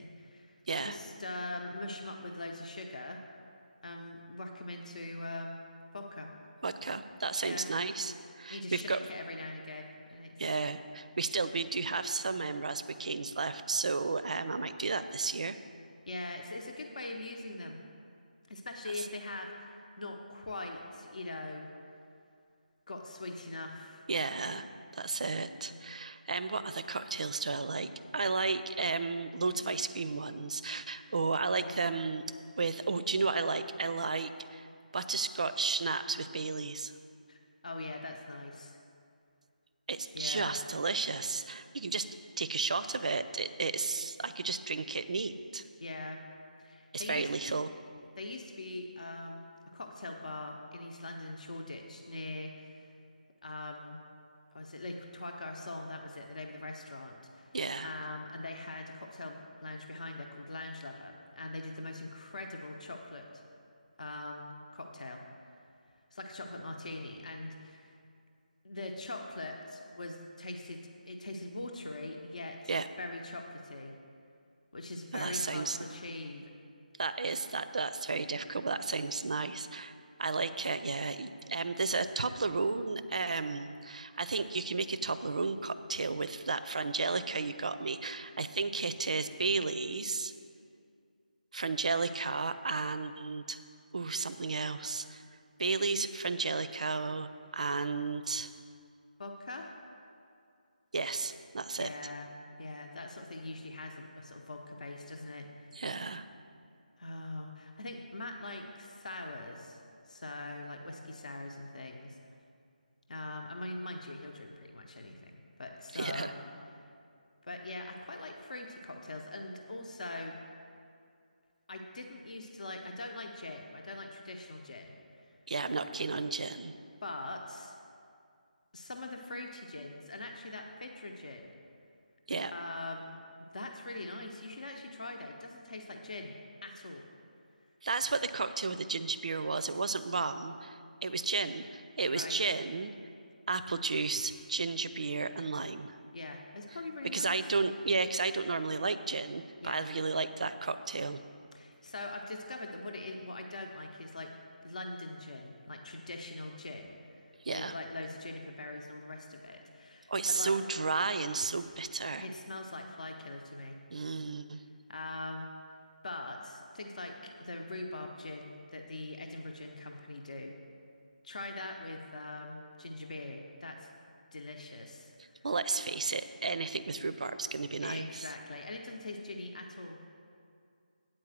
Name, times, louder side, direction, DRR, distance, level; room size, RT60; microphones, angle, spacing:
voice 1, 0.0-3.2 3.8-5.6 5.9-6.3 7.4-7.7 8.5-10.4 16.1-17.8 18.5-21.7 22.9-24.0 37.3-38.8 40.1-40.6 45.8-46.2 46.6-47.3 48.2-49.4 49.7-52.9 53.4-54.0 54.5-57.6 57.8-63.4 64.0-65.2 66.1-67.9 68.6-70.8 71.1-72.6 73.0-73.9 74.7-76.5 99.2-99.7 101.8-102.3 102.6-105.7 107.0-112.2 113.1-116.3 116.7-116.8 117.4-120.3 121.7-125.0 127.0-127.8 128.7-131.5 132.5-133.1 133.5-136.4 136.6-137.1 142.1-142.4 146.1-147.4 149.6-149.8 151.5-154.3 154.6-157.2 157.5-160.6 162.2-163.8 164.9-165.5 166.0-170.5 171.2-173.9 174.3-175.1 177.8-180.1, left 2 dB, 55° left, 2 dB, 0.8 m, -42 dB
voice 2, 0.7-1.0 6.6-9.0 10.4-15.6 19.0-19.1 24.1-24.7 24.9-32.2 32.6-34.7 34.9-36.9 39.9-42.1 42.4-45.6 46.9-47.7 57.5-57.9 72.7-72.9 75.1-75.8 77.0-79.9 80.2-90.3 91.5-93.6 93.9-95.2 95.6-98.5 100.9-101.9 105.7-106.3 115.9-116.3 125.5-126.7 132.3-132.5 137.8-142.9 143.5-146.0 147.1-151.2 157.4-157.7 160.1-162.3 163.9-164.6 175.4-178.3, right 4 dB, 55° right, 12 dB, 0.4 m, -33 dB
8.8 x 4.7 x 7.5 m, 2.4 s
figure-of-eight pair, 155°, 5 cm